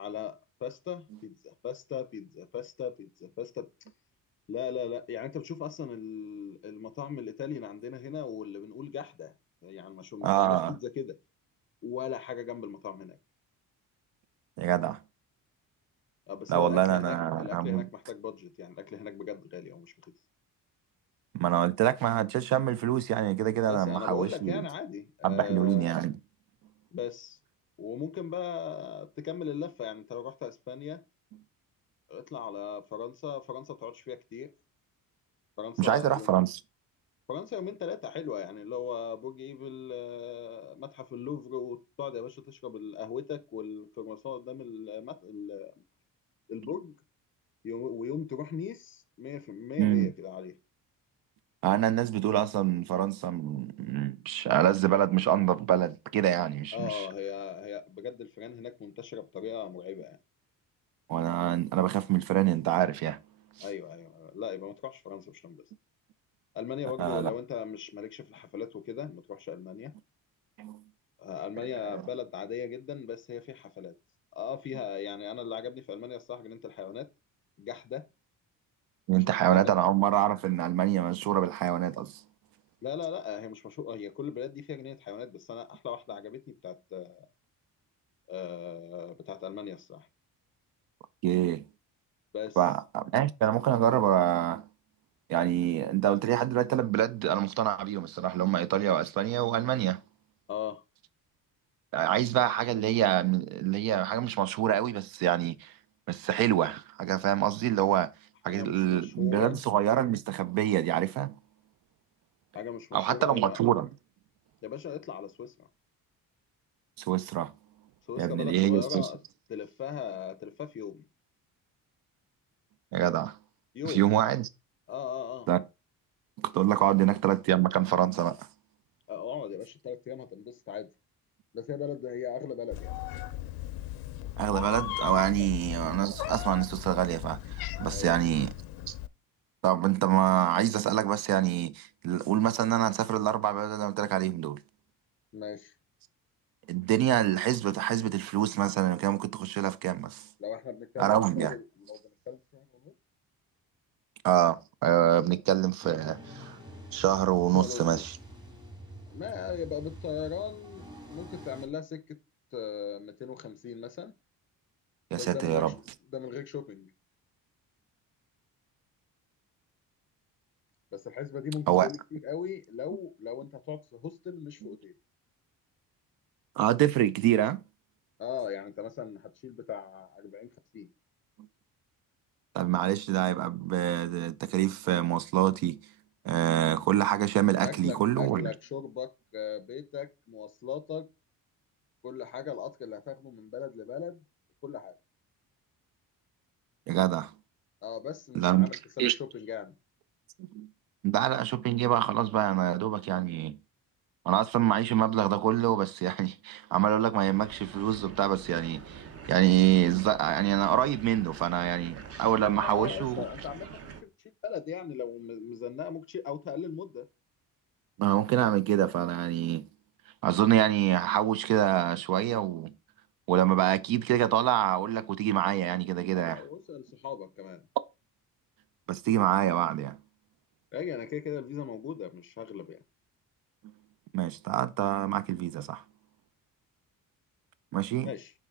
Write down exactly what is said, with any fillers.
على باستا بيتزا باستا بيتزا باستا بيتزا باستا. لا لا لا، يعني انت بتشوف اصلا ال- المطاعم الايطالي اللي عندنا هنا واللي بنقول جحده، يعني مش ما بيعملوش اه بيتزا كده ولا حاجه جنب المطاعم هناك. يا جدع. اه بس لا هو والله الاكل انا هناك انا الاكل هناك هموت. محتاج بادجت، يعني الاكل هناك بجد غالي او مش رخيص. ما انا قلت لك ما هتشيلش هم الفلوس، يعني كده كده انا بس انا بقول محوش لك لي يعني عادي حبه حلوين آه يعني. بس. وممكن بقى تكمل اللفه، يعني انت لو رحت اسبانيا اطلع على فرنسا. فرنسا ما تقعدش فيها كتير. مش عايز فرنسا اروح يوم. فرنسا. فرنسا يومين ثلاثة حلوة، يعني اللي هو برج ايفل، آه، متحف اللوفر، وتقعد يا باشا تشرب قهوتك والكرواسون قدام المت... ال- البرج. يوم... ويوم تروح نيس مية في المية مية امم كده عليه. انا الناس بتقول اصلا فرنسا م- مش ألذ بلد، مش انضف بلد كده يعني، مش مش اه هي هي بجد الفيران هناك منتشرة بطريقة مرعبة يعني. وانا انا بخاف من الفيران، انت عارف يعني. ايوه ايوه، لا يبقى ما تروحش فرنسا مش بس. المانيا برضو آه لو لا. انت مش مالكش في الحفلات وكده ما تروحش المانيا. آه، المانيا بلد عادية جدا بس هي فيها حفلات. اه فيها، يعني انا اللي عجبني في المانيا الصراحة جنينة الحيوانات جحدة. انت مش حيوانات، انا حاجه. اول مره اعرف ان المانيا مشهوره بالحيوانات اصلا. لا لا لا، هي مش مشهوره، هي كل البلاد دي فيها جنينه حيوانات، بس انا احلى واحده عجبتني بتاعت آه بتاعت المانيا الصراحه. اوكي. بس. ف- ماشي، انا ممكن اجرب أ- يعني انت قلت لي لحد دلوقتي ثلاث بلاد انا مقتنع بيهم الصراحه، اللي هم ايطاليا واسبانيا والمانيا. اه عايز بقى حاجه اللي هي اللي هي حاجه مش مشهوره قوي بس يعني، بس حلوه حاجه، فاهم قصدي، اللي هو حاجه حاجه مش البلاد مشهوره. الصغيره المستخبيه دي، عارفها. حاجه مش او حتى لو مشهوره. مشهوره. يا باشا اطلع على سويسرا. سويسرا. يا سويسرا ابن بلد الايه هي سويسرا. صغيره، تلفها تلفها في يوم. يا جدع. في يوم يوم. واحد. اه اه اه. ده كنت اقول لك اقعد هناك ثلاث ايام مكان فرنسا بقى. آه، اقعد يا باشا ثلاث ايام هتنبسط عادي. بس هي بلد، هي اغلى بلد يعني. اغلى بلد او يعني، انا اسمع ان سويسرا غاليه ف بس هي يعني. طب انت ما عايز اسالك بس يعني، قول مثلا ان انا هسافر الاربع بلاد اللي انا قلت لك عليهم دول. ماشي. الدنيا الحسبة حسبة الفلوس مثلا كده ممكن تخش لها في كام مثلا؟ لو احنا بنتكلم في اراوند يعني. شهر، لو بنتكلم في شهر ونص. اه, آه بنتكلم في شهر شهر ونص ونص. ماشي. ما يبقى بالطيران ممكن تعمل لها سكة آه، مئتين وخمسين مثلا. يا بس ده ساتر من يا غير رب. ده من غير شوبينج. بس الحسبة دي ممكن هو تقل كتير قوي لو لو انت هتقعد في هوستل مش في اوتيل. اه تفرق كتير ها. اه يعني انت مثلا هتشيل بتاع أربعين خمسين. طب معلش ده هيبقى بتكاليف مواصلاتي، آه كل حاجة شامل أكلي اكلك كله ولا؟ اكلك شربك آه، بيتك مواصلاتك، كل حاجة، القطر اللي هتاخده من بلد لبلد، كل حاجة. يا جدع. اه بس مش لا. عامل حساب الشوبينج يعني. ده لا شوبينج ايه بقى، خلاص بقى انا يا دوبك يعني. انا اصلا معيش المبلغ ده كله بس يعني عمال اقول لك ما يهمكش الفلوس وبتاع بس يعني، يعني ز- يعني انا قريب منه فانا يعني اول لما اه يا احوشه. اسطى انت عامة ممكن تشيل بلد، يعني لو م- مزنقة ممكن تشيل او تقلل مدة. ما ممكن اعمل كده فانا يعني اظن يعني هحوش كده شويه و... ولما بقى اكيد كده كده طالع اقول لك وتيجي معايا يعني كده كده اه يعني. واسأل صحابك كمان. بس تيجي معايا بعد يعني. اجي انا كده كده الفيزا موجودة مش هغلب يعني. ماشي تعال انت معاك الفيزا صح. ماشي. ماشي.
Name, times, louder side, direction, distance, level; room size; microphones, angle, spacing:
voice 1, 0.0-3.7 4.5-9.3 9.6-11.2 11.8-13.2 16.3-19.9 23.7-25.9 26.9-27.4 27.8-31.0 32.1-34.5 35.6-36.3 37.3-45.8 46.5-47.0 47.6-50.5 56.7-60.2 63.6-65.6 66.5-70.0 71.2-73.9 74.4-77.1 77.6-78.1 79.4-79.7 82.8-87.3 88.3-90.1 92.3-92.6 100.5-100.8 108.5-109.6 112.5-113.6 114.6-115.7 118.1-119.2 119.5-121.1 123.7-124.1 124.9-125.5 126.8-126.9 129.1-130.9 131.5-133.0 135.4-135.5 137.9-138.2 145.3-145.7 150.4-152.9 155.2-155.4 157.5-158.0 159.1-162.2 162.5-164.1 165.1-165.8 166.1-166.9 170.9-174.9 178.2-180.9 187.6-191.1 192.0-194.2 194.6-194.9 197.8-199.7 212.6-214.1 214.4-217.1 226.1-227.7 230.7-232.8 238.0-238.3, left 9 dB, 35° left, 0.5 m, -38 dB
voice 2, 10.2-10.7 14.6-15.0 16.5-17.9 21.3-24.7 25.2-26.2 35.8-36.6 49.8-50.1 51.6-57.1 61.1-63.2 67.0-67.3 70.6-70.8 71.9-72.0 79.1-82.1 91.2-91.6 92.6-94.6 95.3-100.0 101.9-105.7 106.1-108.1 108.4-111.3 112.9-113.9 117.0-117.5 118.2-119.1 122.9-123.4 123.8-124.5 125.5-125.6 126.4-128.4 134.4-138.5 138.9-139.0 139.6-144.6 146.7-150.2 151.0-151.6 154.2-156.6 156.9-158.1 165.1-165.7 171.7-171.9 176.6-177.6 182.5-185.8 186.2-188.5 196.9-197.3 198.3-198.7 199.0-199.1 200.5-200.7 201.0-203.6 204.3-213.2 218.0-219.7 220.2-222.7 223.3-226.4 228.9-230.0 234.1-235.8 237.7-238.1, right 13 dB, 70° right, 0.6 m, -26 dB
Meow, 132.7-139.1, left 15 dB, 85° left, 0.6 m, -37 dB
sound 1, 155.8-161.7, equal, 15° right, 1.3 m, -47 dB
sound 2, 207.3-214.0, right 6 dB, 40° right, 0.8 m, -45 dB
7.4 x 4.8 x 3.6 m
cardioid pair, 180°, 35 cm